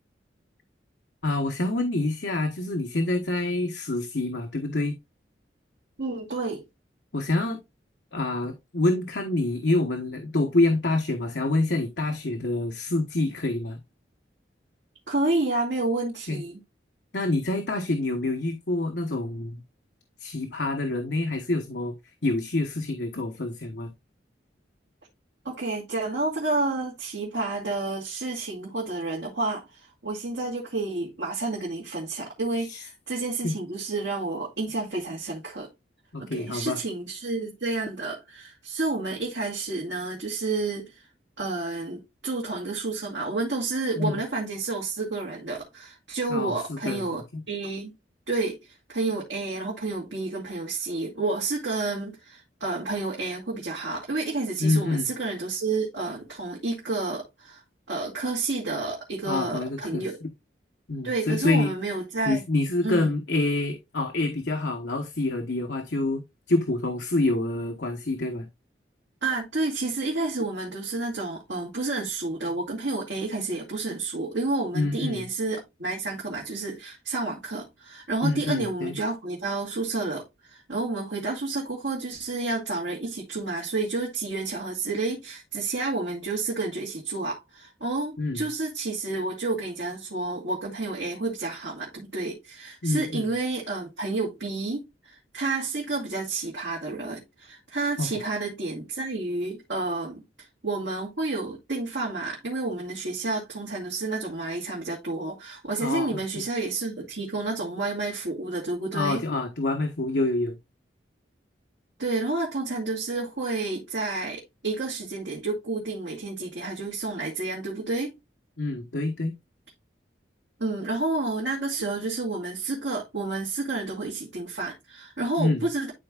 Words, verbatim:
啊，我想问你一下，就是你现在在实习嘛，对不对？嗯，对。我想要啊问看你，因为我们两都不一样大学嘛，想要问一下你大学的事迹，可以吗？可以啊，没有问对，题。那你在大学你有没有遇过那种奇葩的人呢？还是有什么有趣的事情可以跟我分享吗？OK，讲到这个奇葩的事情或者人的话，我现在就可以马上的跟你分享，因为这件事情就是让我印象非常深刻。OK，OK，好吧。事情是这样的，是我们一开始呢，就是嗯、呃住同一个宿舍嘛，我们都是我们的嗯，房间是有四个人的，就好，我四个人朋友 ，OK。A，对，朋友 A，然后朋友 B 跟朋友 C，我是跟呃朋友 A 会比较好，因为一开始其实我们四嗯嗯，个人都是呃同一个呃科系的一啊，同一个科个朋友，系。嗯，对，所以可是所以你我们没有在你你是嗯。跟 A 哦 A 比较好，然后 C 和 D 的话就就普通室友的关系，对吗？啊，对，其实一开始我们都是那种，嗯、不是很熟的。我跟朋友 A 一开始也不是很熟，因为我们第一年嗯嗯是来上课嘛，就是上网课，然后第二年嗯嗯，对。我们就要回到宿舍了。然后我们回到宿舍过后，就是要找人一起住嘛，所以就机缘巧合之类之下，我们就四个人就一起住啊。然后就嗯是其实我就跟你讲说，我跟朋友 A 会比较好嘛，对不对？是因嗯嗯，为嗯、呃朋友 B 他是一个比较奇葩的人。它奇哦，葩的点在于，呃，我们会有订饭嘛，因为我们的学校通常都是那种马来餐比较多。我相信你哦，们学对。校也是有提供那种外卖服务的，对不哦，就对？啊，读外卖服务有有有。对，然后它通常都是会在一个时间点就固定每天几点，它就会送来这样，对不对？嗯，对对。嗯，然后那个时候就是我们四个，我们四个人都会一起订饭，然后不嗯知道。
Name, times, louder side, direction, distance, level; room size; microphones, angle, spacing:
voice 1, 1.2-5.0 7.1-7.6 8.1-13.8 16.3-16.4 17.1-19.6 20.2-21.9 22.2-23.9 32.6-32.8 33.4-33.5 36.1-36.8 43.9-44.2 46.3-47.4 54.6-55.1 59.2-60.0 60.9-61.7 62.2-66.2 66.5-68.5 74.7-75.3 78.2-79.0 88.2-88.5 92.8-93.3 98.0-98.1 105.8-106.4 108.9-110.6 118.6-119.3 125.4-125.7, left 2 dB, 70° left, 1.2 m, -27 dB
voice 2, 6.0-6.6 15.1-16.6 25.4-35.7 36.2-41.0 41.4-47.9 48.3-48.6 48.9-57.6 57.9-60.2 61.0-62.4 62.8-63.1 69.2-100.2 100.6-109.2 112.0-118.2 120.6-125.9, right 3 dB, 75° right, 2.4 m, -30 dB
11.5 x 4.6 x 2.4 m
head